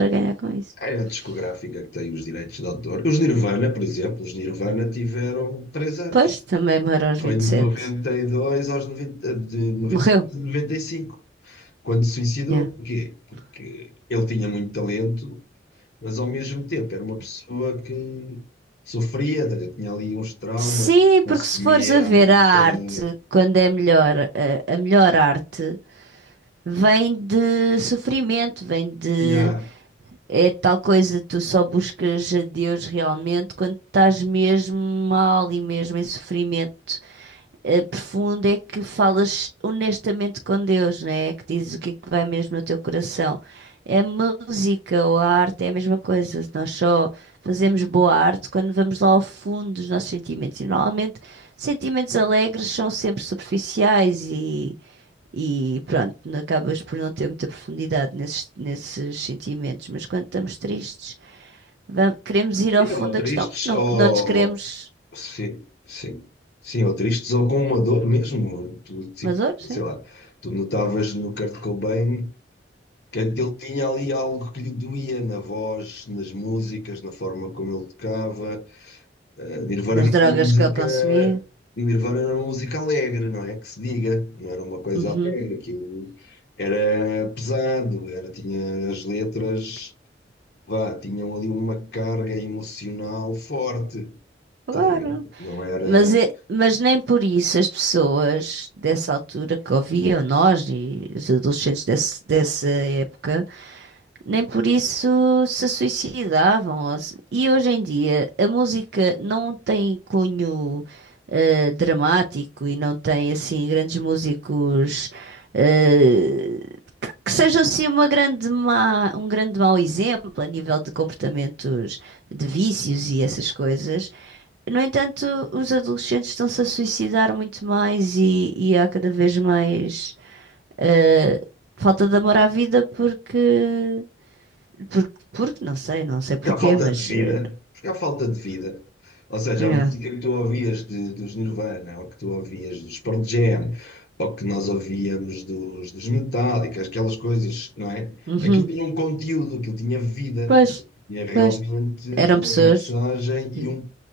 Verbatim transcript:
a ganhar com isso. É a discográfica que tem os direitos de autor. Os Nirvana, por exemplo, os Nirvana tiveram três anos. Pois, também morreu aos Foi vinte e de sete. noventa e dois aos noventa, de Morreu. noventa e cinco, quando se suicidou. Yeah. Porquê? Porque ele tinha muito talento, mas ao mesmo tempo era uma pessoa que sofria, tinha ali uns traumas, Sim, porque se fores a consumia ver a muita. arte, quando é melhor, a, a melhor arte vem de sofrimento, vem de. Yeah. É tal coisa, tu só buscas a Deus realmente quando estás mesmo mal e mesmo em sofrimento eh, profundo, é que falas honestamente com Deus, né? É que dizes o que é que vai mesmo no teu coração. É a música ou a arte é a mesma coisa. Nós só fazemos boa arte quando vamos lá ao fundo dos nossos sentimentos. E normalmente sentimentos alegres são sempre superficiais e, e pronto, acabas por não ter muita profundidade nesses, nesses sentimentos. Mas quando estamos tristes, vamos, queremos ir ao Sim, ou fundo da questão. tristes, Não, não nos ou. queremos. Sim, sim. Sim, ou tristes, ou com uma dor mesmo. Tu, Mas tipo, hoje, sei sim. lá, tu notavas no Kurt Cobain que ele tinha ali algo que lhe doía na voz, nas músicas, na forma como ele tocava. Uh, Nirvana As era uma drogas que ele música. consumia. Nirvana era uma música alegre, não é? Que se diga, não era uma coisa Uhum. alegre, aquilo era pesado, era, tinha as letras, vá, tinham ali uma carga emocional forte, tá a ver? Claro. Não Mas, era. é, mas nem por isso as pessoas dessa altura que ouviam, nós e os adolescentes desse, dessa época, nem por isso se suicidavam. ou se- E hoje em dia a música não tem cunho eh, dramático e não tem assim grandes músicos eh, que que sejam assim uma grande má, um grande mau exemplo a nível de comportamentos de vícios e essas coisas. No entanto, os adolescentes estão-se a suicidar muito mais e, e há cada vez mais eh, falta de amor à vida porque, porque, porque não sei, não sei Porque há porquê, falta de mas eh, vida. Porque há falta de vida. Ou seja, a é, música que tu ouvias de- dos Nirvana, ou que tu ouvias dos Pearl Jam, ou que nós ouvíamos dos, dos Metallica, aquelas coisas, não é? Aquilo Uhum. tinha um conteúdo, aquilo tinha vida, Pois, tinha pois, realmente eram uma pessoas. mensagem e um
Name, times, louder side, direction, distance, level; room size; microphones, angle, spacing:
voice 1, 0.0-0.6 6.1-7.6 9.9-10.3 12.5-12.7 20.6-26.1 26.7-29.5 30.3-54.7 55.3-61.5 61.9-64.8 69.2-69.8 79.9-81.4 84.9-85.3 94.7-95.6 95.8-103.9 104.3-116.6 117.0-130.5 130.8-131.4 131.8-134.0 134.9-135.1 135.3-137.3 139.6-139.9 148.3-148.7 150.5-150.8 151.3-151.6 152.2-152.9 153.6-153.7, right 3 dB, 60° right, 0.4 m, -21 dB
voice 2, 0.8-6.2 7.2-11.2 11.5-15.4 16.0-18.4 18.9-20.9 21.3-23.0 29.2-29.7 62.8-64.5 65.1-66.3 66.6-69.3 69.6-72.3 73.1-79.0 79.4-81.4 81.8-89.9 90.7-94.1 94.7-96.3 136.4-137.5 137.8-150.5 151.1-153.9, left 2 dB, 65° left, 0.8 m, -26 dB
5.8 x 2.7 x 2.4 m
head